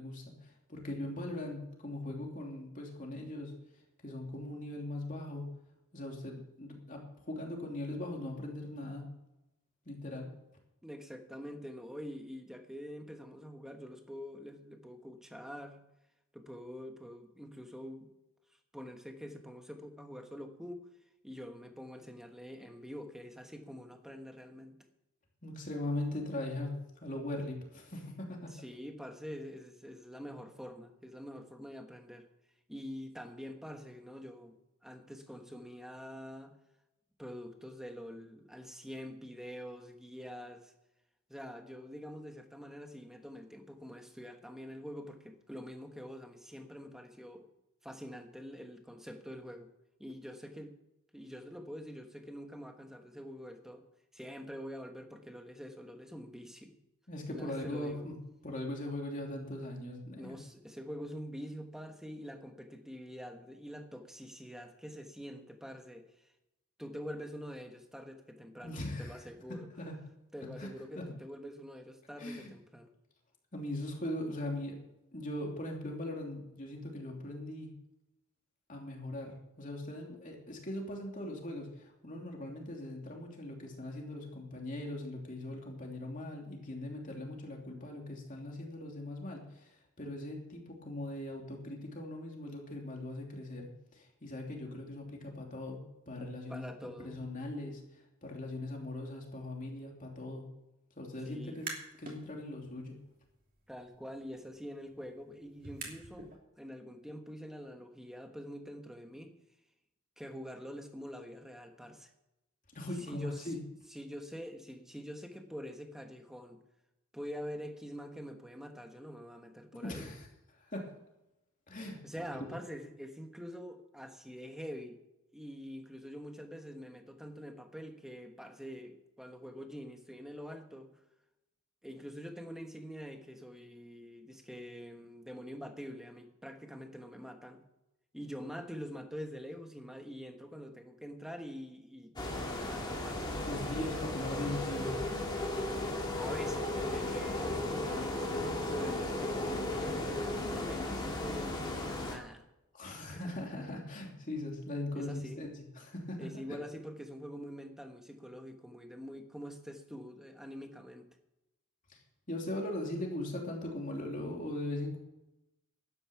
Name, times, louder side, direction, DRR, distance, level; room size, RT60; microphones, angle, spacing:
voice 1, 0.0-3.5 4.0-5.4 5.9-9.0 9.8-10.3 25.4-26.7 27.0-28.5 57.1-58.1 58.4-60.4 68.6-69.3 69.8-69.9 70.6-70.7 71.0-71.1 72.2-72.5 73.5-74.8 75.1-77.7 78.7-95.8 96.1-96.7 97.0-100.5 101.0-101.7 102.0-102.9 112.7-113.6 119.7-120.3 120.6-120.9 121.7-122.0 143.2-145.0 152.7-155.5 155.7-156.3 161.9-162.0 162.3-165.0, left 1 dB, 35° left, 0 dB, 2.9 m, -40 dB
voice 2, 10.8-15.8 16.3-18.1 18.7-20.9 21.2-24.8 28.5-32.3 32.7-36.6 37.2-40.7 41.3-47.5 47.8-49.7 50.0-50.8 51.1-53.8 54.1-56.8 57.3-58.1 60.2-66.1 66.8-69.7 70.3-72.9 96.5-97.2 101.2-101.6 103.7-109.3 110.2-112.1 113.1-113.6 113.9-116.6 117.1-120.2 122.0-125.0 125.3-130.9 131.8-137.6 138.1-143.4 146.2-152.5 153.1-153.3 154.9-155.4 156.2-161.1, equal, ahead, 5 dB, 1.3 m, -46 dB
sound 1, 101.4-102.2 102.6-106.4, right 4 dB, 40° right, 2.9 m, -48 dB
sound 2, 142.2-152.2, left 1 dB, 20° left, 2.0 m, -35 dB
12.5 x 9.7 x 7.0 m, 0.92 s
head